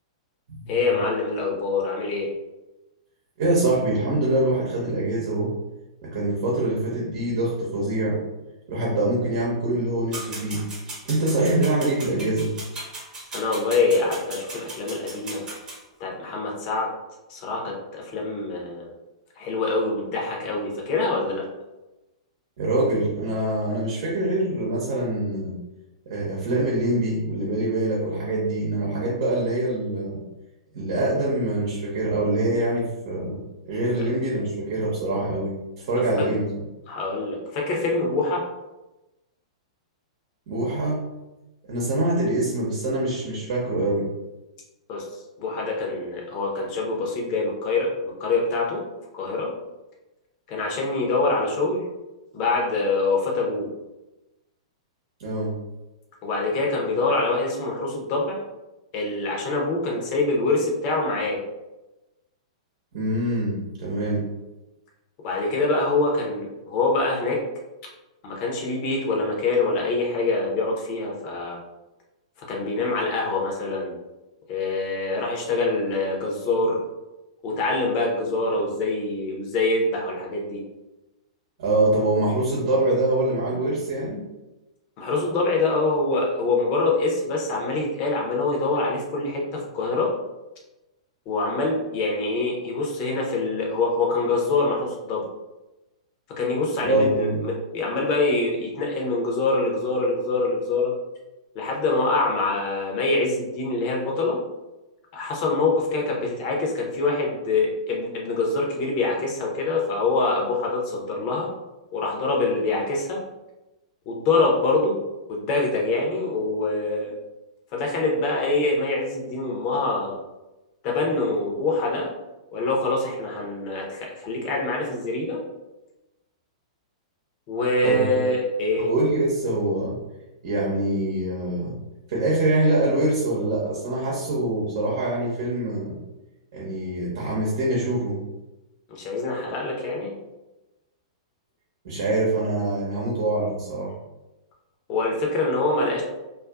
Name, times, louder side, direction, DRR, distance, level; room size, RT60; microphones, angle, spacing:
voice 1, 0.7-2.3 13.3-15.4 16.0-16.9 17.3-18.9 19.4-21.4 36.9-38.5 44.9-45.1 45.4-48.8 49.1-49.5 50.5-51.8 52.3-53.7 56.2-58.4 58.9-61.4 65.2-67.4 68.2-71.6 72.5-74.0 74.5-76.8 77.4-80.6 85.0-90.1 91.3-95.2 96.4-101.0 101.5-104.4 105.1-111.5 111.9-113.2 114.1-115.0 115.3-117.2 117.7-120.2 120.8-122.1 122.5-125.4 127.5-128.9 138.9-140.1 144.9-146.0, left 3 dB, 40° left, -1 dB, 0.8 m, -25 dB
voice 2, 3.4-5.5 6.0-8.2 8.7-10.6 11.0-12.5 22.6-25.6 26.1-30.2 30.7-33.4 33.6-36.5 40.5-41.0 41.6-44.1 55.2-55.6 62.9-64.3 81.6-84.2 96.8-97.4 127.8-128.2 128.8-130.0 130.4-131.8 132.1-136.0 136.5-138.2 141.8-143.9, right 1 dB, 55° right, -4 dB, 0.8 m, -24 dB
sound 1, 10.1-15.8, right 2 dB, 25° right, 0.9 m, -37 dB
2.5 x 2.4 x 2.4 m, 1.0 s
figure-of-eight pair, 110°, 3 cm